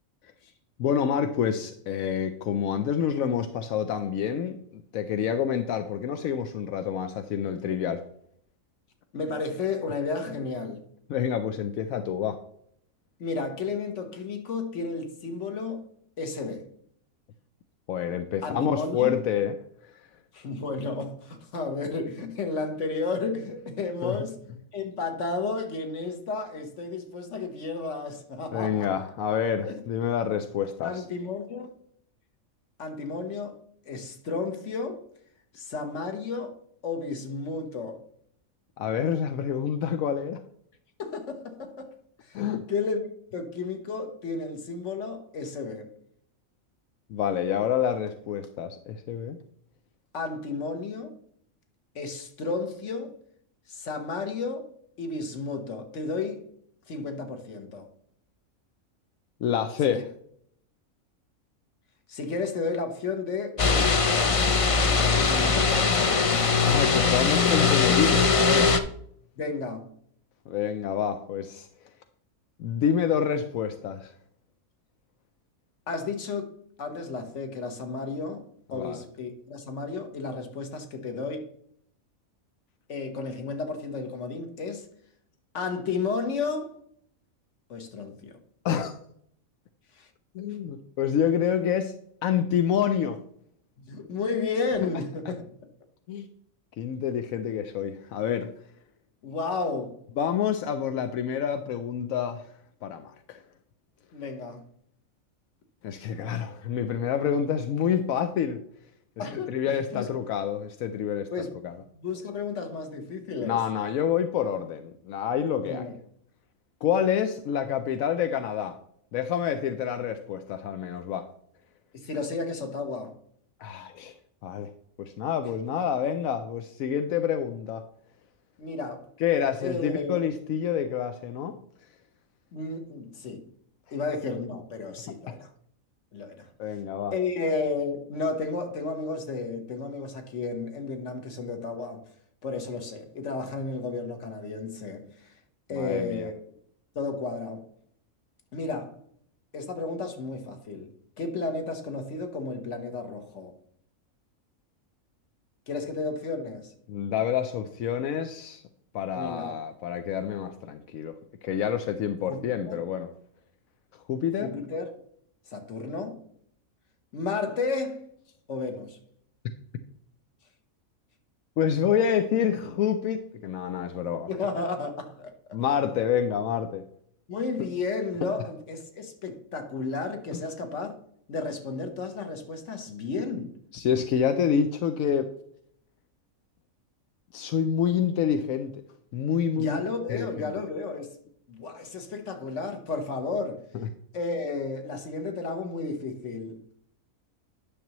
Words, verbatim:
Bueno, Marc, pues eh, como antes nos lo hemos pasado tan bien, te quería comentar, ¿por qué no seguimos un rato más haciendo el trivial? Me parece una idea genial. Venga, pues empieza tú, va. Mira, ¿qué elemento químico tiene el símbolo S B? Pues empezamos ¿Antimonio? fuerte, ¿eh? Bueno, a ver, en la anterior hemos empatado y en esta estoy dispuesta a que pierdas. Venga, a ver, dime las respuestas. Antimonio, antimonio, estroncio, samario o bismuto. A ver, la pregunta, ¿cuál era? ¿Qué elemento químico tiene el símbolo S B? Vale, y ahora las respuestas. S B. Antimonio, estroncio, samario y bismuto. Te doy cincuenta por ciento. La Si quieres, C. si quieres te doy la opción de... Ah, que jugamos con comodines, a ver. Venga, Venga, va, pues dime dos respuestas. has dicho antes la C, que era samario, o Vale. bis- y, era samario, y las respuestas que te doy eh, con el cincuenta por ciento del comodín es antimonio o estroncio. Pues yo creo que es antimonio. Muy bien. Qué inteligente que soy. A ver, Wow. vamos a por la primera pregunta para Marc. Venga. Es que claro, mi primera pregunta es muy fácil. Este trivial está trucado, este trivial está Pues trucado. busca preguntas más No, difíciles. no, yo voy por orden. Hay lo que hay. Venga. ¿Cuál es la capital de Canadá? Déjame decirte las respuestas al menos, va. Si lo sé, que es Ottawa. Ay, vale, pues nada, pues nada, venga, pues siguiente pregunta. Mira, ¿Qué eras? El típico eh, listillo de clase, ¿no? mm, sí, iba a decir no, pero sí, lo era. Lo era. Venga, va. Eh, no, tengo, tengo amigos de, tengo amigos aquí en, en Vietnam que son de Ottawa, por eso lo sé, y trabajan en el gobierno canadiense. Madre mía. Eh, todo cuadrado. Mira, esta pregunta es muy fácil. ¿Qué planeta es conocido como el planeta rojo? ¿Quieres que te dé opciones? Dame las opciones Venga, para, para quedarme más tranquilo. Que ya lo sé cien por ciento, Júpiter, pero bueno. ¿Júpiter? Júpiter, Saturno, Marte o Venus. Pues voy a decir Júpiter. No, no, es broma. Marte, venga, Marte. Muy bien, ¿no? Es espectacular que seas capaz de responder todas las respuestas bien. Si es que ya te he dicho que soy muy inteligente. Muy, muy, Ya muy lo veo, ya lo inteligente. veo. Es, ¡buah! Es espectacular, por favor. Eh, la siguiente te la hago muy difícil.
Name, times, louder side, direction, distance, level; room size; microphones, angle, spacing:
voice 1, 0.8-8.0 11.1-12.4 17.9-19.5 24.0-24.2 28.5-31.0 38.8-40.4 42.3-42.6 47.1-49.4 59.4-60.0 66.6-68.8 70.5-71.7 72.6-74.1 78.7-79.0 88.6-88.9 90.3-91.9 92.2-93.2 96.1-96.3 96.8-98.5 100.2-102.5 102.8-103.4 105.8-108.6 109.5-111.8 113.4-115.9 116.8-118.8 119.1-121.3 123.6-124.1 124.4-124.7 125.0-127.8 129.2-131.6 135.3-135.4 136.6-137.1 145.7-146.3 156.9-158.6 158.9-161.2 161.4-163.1 164.1-164.5 171.6-174.3 175.5-176.8 183.7-185.3 187.3-188.7 189.1-189.8 190.1-190.3 193.7-193.9, left 8 dB, 80° left, 1.0 m, -27 dB
voice 2, 9.1-10.8 13.2-15.8 16.2-16.7 18.4-19.2 20.3-24.4 24.7-28.9 29.6-29.8 30.8-31.7 32.8-33.6 33.9-35.0 35.5-36.6 36.8-38.0 41.0-41.9 42.2-43.0 43.3-45.9 50.1-51.1 51.9-53.1 53.7-54.7 55.0-56.4 56.9-57.9 59.8-59.9 62.1-66.1 69.4-69.9 75.9-78.4 78.7-81.4 82.9-84.9 85.5-86.8 87.7-88.4 90.0-90.1 93.8-95.4 99.2-100.0 104.1-104.6 109.2-110.1 111.3-111.5 111.9-113.6 115.6-115.9 121.9-123.2 128.6-129.1 129.6-130.2 132.5-133.4 133.9-135.5 136.1-136.5 137.1-142.0 142.4-145.3 145.7-146.3 146.9-147.6 148.5-149.0 149.5-153.5 155.7-156.7 159.1-159.6 162.3-162.4 162.7-162.8 164.4-164.9 165.5-166.2 167.1-168.1 168.5-169.0 174.3-175.3 177.3-180.9 181.3-183.5 189.6-191.1 191.5-193.6 194.1-196.7, left 4 dB, 60° left, 1.5 m, -32 dB
sound 1, 63.6-68.8, left 5 dB, 40° left, 0.4 m, -21 dB
10.0 x 6.5 x 3.0 m
omnidirectional pair, 1.4 m